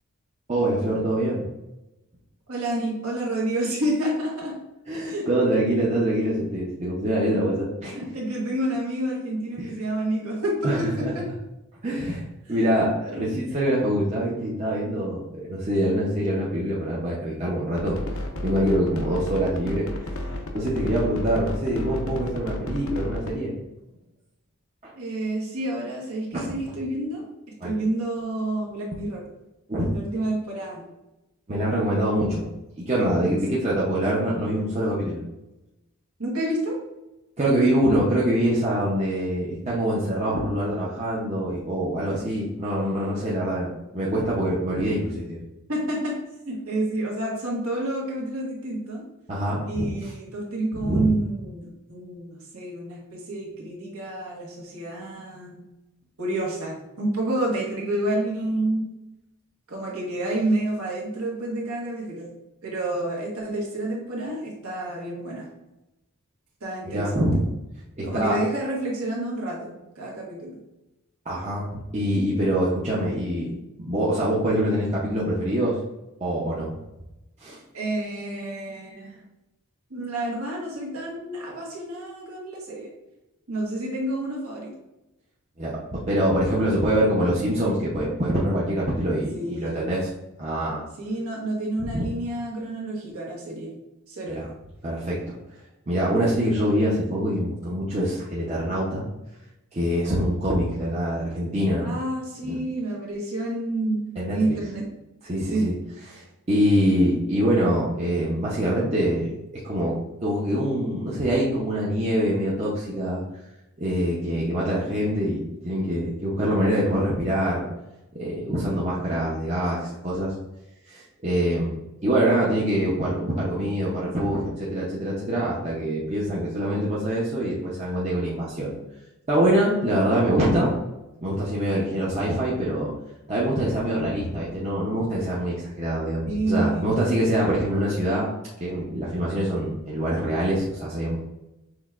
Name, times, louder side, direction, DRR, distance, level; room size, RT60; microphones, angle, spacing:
voice 1, 0.5-1.5 4.9-8.1 9.6-9.7 10.6-11.1 11.8-23.5 24.8-24.9 26.4-26.5 27.6-27.8 29.7-29.9 31.5-32.5 32.8-35.2 37.4-45.4 49.3-50.1 50.7-51.1 66.8-67.4 68.0-68.4 71.3-73.5 73.8-75.8 76.2-76.7 77.4-77.6 85.6-90.1 90.4-90.8 91.8-92.0 94.3-94.5 94.8-95.4 95.9-99.0 99.7-102.0 102.4-102.6 104.2-104.6 105.2-105.7 106.1-109.3 109.6-113.2 113.8-117.7 118.1-120.3 120.9-121.7 122.0-128.7 129.3-130.8 131.2-132.9 133.3-138.3 138.6-141.2, right 1 dB, 30° right, -6 dB, 0.7 m, -25 dB
voice 2, 2.5-4.5 4.9-5.3 7.9-11.3 13.1-13.3 25.0-27.2 27.6-29.2 29.9-30.8 36.2-36.8 45.7-46.2 46.5-49.0 49.7-55.6 56.2-58.9 59.7-62.3 62.6-65.5 66.6-67.1 68.0-70.5 77.7-79.2 79.9-82.9 83.5-84.7 89.3-89.8 91.0-93.7 94.1-94.4 101.8-104.9 105.4-105.6 136.2-136.9, right 1 dB, 80° right, -2 dB, 1.4 m, -29 dB
sound 1, 17.8-23.3, left 1 dB, 70° left, 0.7 m, -32 dB
6.2 x 3.3 x 2.4 m, 0.95 s
head